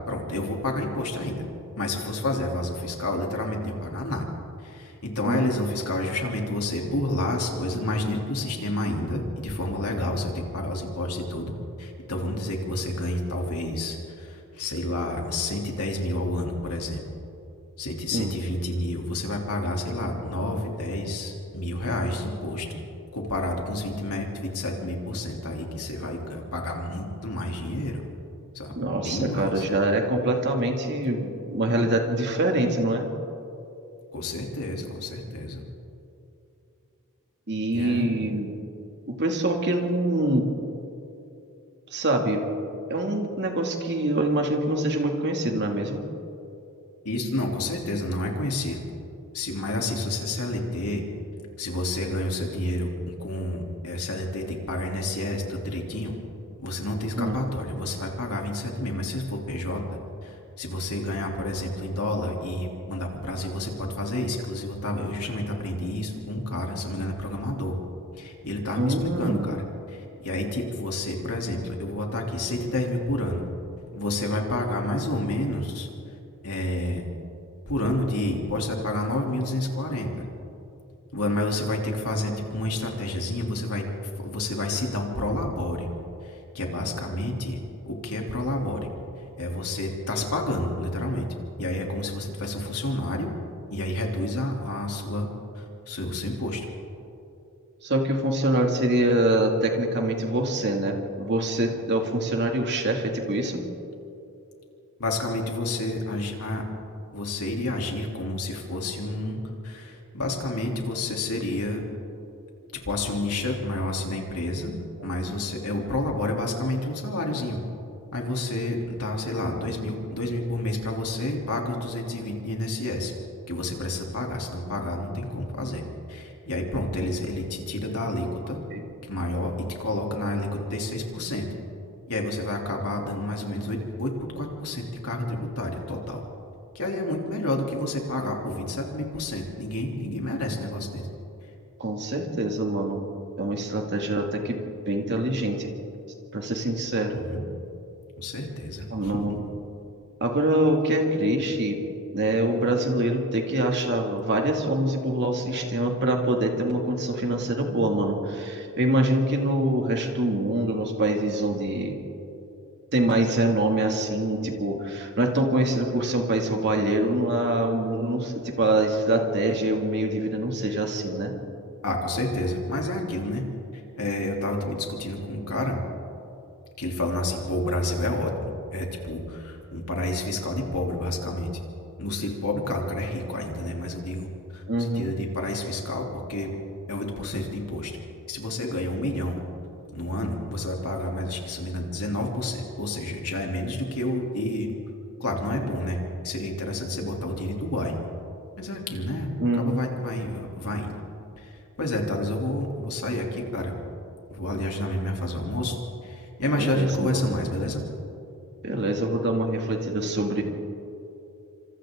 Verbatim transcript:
Pronto, eu vou pagar imposto ainda. Mas se eu fosse fazer a evasão fiscal, eu literalmente não ia pagar nada. Então a elisão fiscal é justamente você burlar as coisas mais dentro do sistema ainda, e de forma legal, você tem que pagar os impostos e tudo. Então vamos dizer que você ganhe talvez, sei lá, cento e dez mil ao ano, por exemplo. cento e vinte mil, você vai pagar, sei lá, nove, dez mil reais de imposto, comparado com os vinte, vinte e sete mil por cento aí, que você vai pagar muito mais dinheiro, sabe? Nossa, cara, já é completamente uma realidade diferente, não é? Com certeza, com certeza. E é. O pessoal que não sabe, é um negócio que eu imagino que não seja muito conhecido, não é mesmo? Isso não, com certeza não é conhecido. Se, mas assim, se você é C L T, se você ganha o seu dinheiro com é, C L T, tem que pagar I N S S, tudo direitinho, você não tem escapatória, você vai pagar vinte e sete mil. Mas se for P J, se você ganhar, por exemplo, em dólar e mandar para o Brasil, você pode fazer isso. Inclusive, eu, tava, eu justamente aprendi isso com um cara, se não me engano, é programador. E ele estava me explicando, cara. E aí, tipo, você, por exemplo, eu vou botar aqui cento e dez mil por ano. Você vai pagar mais ou menos... É, por ano de imposto, você vai pagar nove mil duzentos e quarenta. Mas você vai ter que fazer tipo uma estratégiazinha, você vai, você vai se dar um prolabore, que é basicamente o que é prolabore. É você tá se pagando, literalmente. E aí é como se você tivesse um funcionário e aí reduz a, a sua, seu, o seu imposto. Só que o funcionário seria tecnicamente você, né? Você é o funcionário e o chefe, é tipo isso? Basicamente você, você iria agir como se fosse um... Basicamente você seria tipo acionista maior assim da empresa, mas você, é, o prolabore é basicamente um saláriozinho. Aí você dá, sei lá, dois mil por mês para você e paga os duzentos e vinte de I N S S, que você precisa pagar, se não pagar não tem como fazer. E aí pronto, ele, ele te tira da alíquota maior e te coloca na alíquota de seis por cento. E aí você vai acabar dando mais ou menos oito vírgula quatro por cento de carga tributária total. Que aí é muito melhor do que você pagar por vinte e sete mil por cento. Ninguém, ninguém merece um negócio desse. Com certeza, mano. É uma estratégia até que bem inteligente, pra ser sincero. Com certeza. Não. Agora, o que é triste é o brasileiro ter que achar várias formas de burlar o sistema para poder ter uma condição financeira boa, mano. Eu imagino que no resto do mundo, nos países onde tem mais renome assim, tipo, não é tão conhecido por ser um país roubalheiro, não, não, tipo, a estratégia e o meio de vida não seja assim, né? Ah, com certeza. Mas é aquilo, né? É, eu tava também discutindo com um cara que ele falando assim, pô, o Brasil é ótimo. É tipo um paraíso fiscal de pobre, basicamente. No sentido pobre, cara, o cara é rico ainda, né? Mas eu digo no uhum. sentido de paraíso fiscal, porque é oito por cento de imposto. Se você ganha um milhão no ano, você vai pagar mais, acho que se não me engano, dezenove por cento. Ou seja, já é menos do que o de... Claro, não é bom, né? Seria interessante você botar o dinheiro em Dubai. Mas é aquilo, né? O cabo vai, vai, vai. Pois é, Thales, eu vou, vou sair aqui, cara. Vou ali ajudar minha mãe a fazer o almoço. E aí mais tarde a gente conversa mais, beleza? Beleza, eu vou dar uma refletida sobre...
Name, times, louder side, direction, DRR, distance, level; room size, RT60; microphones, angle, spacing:
voice 1, 0.1-1.4 1.8-4.3 4.6-11.5 11.8-17.0 17.8-22.8 23.1-28.0 28.5-28.7 29.0-29.6 34.1-35.6 37.7-38.2 47.0-48.8 49.3-51.0 51.6-56.1 56.6-59.8 60.2-67.8 68.2-69.6 69.9-73.4 73.9-75.9 76.4-77.0 77.7-80.2 81.1-83.8 84.2-85.9 86.2-87.6 87.8-88.9 89.4-91.3 91.6-93.3 93.7-95.3 95.5-96.7 105.0-106.6 107.1-111.8 112.8-114.7 115.0-117.6 118.1-123.1 123.5-125.8 126.1-128.6 129.0-131.5 132.1-136.2 136.7-141.1 147.2-147.4 148.2-148.9 149.1-149.3 171.8-173.4 173.7-175.8 176.8-181.5 182.0-184.3 184.5-186.5 186.9-187.9 188.3-189.4 189.9-194.7 195.2-198.0 198.6-200.9 201.4-203.8 204.3-205.8 206.0-207.8, left 1 dB, 90° left, 0 dB, 3.2 m, -29 dB
voice 2, 28.7-33.1 37.5-38.5 39.1-40.5 41.9-42.4 42.9-46.0 57.2-57.4 68.8-69.5 97.8-103.6 128.7-128.8 141.8-143.0 143.4-145.7 146.3-147.2 148.9-149.3 150.2-151.8 152.1-162.0 162.9-171.3 184.7-185.1 199.4-199.8 206.6-207.3 208.6-210.4, right 1 dB, 50° right, 2 dB, 2.5 m, -25 dB
28.0 x 26.5 x 3.8 m, 2.8 s
head